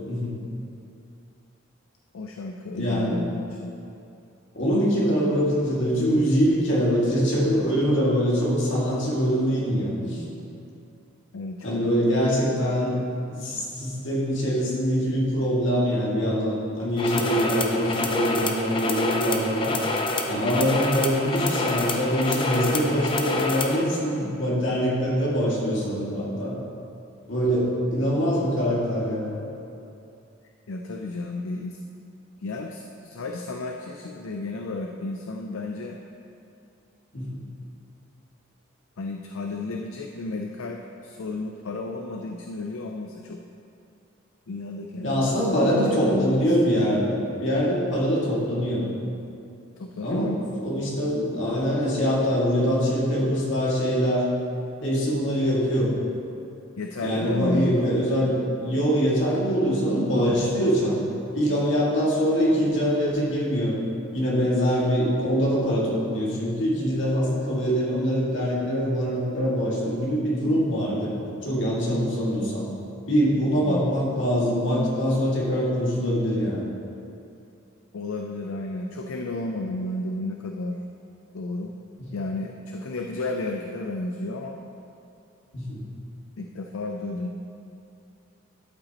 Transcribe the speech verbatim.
O şarkı. Yani. Onu bir kenara bıraktığınızda, bütün müziği bir kenara bıraktığınızda ölüm de böyle çok sanatçı ölüm değil mi? Evet. Yani böyle gerçekten sistemin içerisindeki bir problem yani bir yandan. Hani derneklerinde başlıyor sanırım hatta. Böyle inanılmaz bir karakter yani. Ya tabii canım, bir yani sadece sanatçı için de genel olarak bir insanın bence hani halledilebilecek bir medikal sorunu para olmadığı için ölüyor olması çok dünyadaki. Ya aslında para da toplanıyor bir yerde. Bir yerde para da toplanıyor. Toplanıyor. Ama o işte aynen şey hatta Red Hot Chili Peppers'lar şeyler hepsi bunları yapıyor. Yeterli. Yani hani özel yol yeterli oluyorsanız bağışlıyorsan ilk ameliyattan sonra ikinci ameliyata girmiyor. Yine benzer bir onda da para topluyor çünkü ikinci defasında kabul eden onların derneklerine barınaklara bağışladığı gibi bir durum vardı. Çok yanlış anımsamıyorsam. Bir buna bakmak lazım. Baktıktan sonra tekrar konuşulabilir yani. Olabilir aynen. Çok emin olamadım ben de bu ne kadar doğru. Yani Chuck'ın yapacağı bir harekete benziyor ama ilk defa duydum.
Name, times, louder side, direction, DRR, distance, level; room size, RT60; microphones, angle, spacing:
voice 1, 0.0-0.4 2.7-3.2 4.5-10.2 11.6-12.9 13.3-19.7 20.3-26.6 27.3-29.4 37.1-37.4 45.0-48.9 50.0-54.3 54.8-55.9 57.0-61.0 61.3-63.8 64.1-71.1 71.4-72.7 73.1-76.6 85.5-85.8, equal, 65° left, -6 dB, 2.2 m, -24 dB
voice 2, 2.1-3.8 11.3-11.8 28.4-28.5 30.7-31.8 32.4-36.0 39.0-43.4 44.5-46.7 49.8-50.4 56.8-57.9 73.6-73.9 77.9-80.8 81.3-81.7 82.1-84.6 86.4-87.4, left 2 dB, 80° left, 2 dB, 0.5 m, -32 dB
sound 1, 17.0-23.8, left 2 dB, 25° left, 0.5 m, -27 dB
12.5 x 7.9 x 3.0 m, 2.6 s
head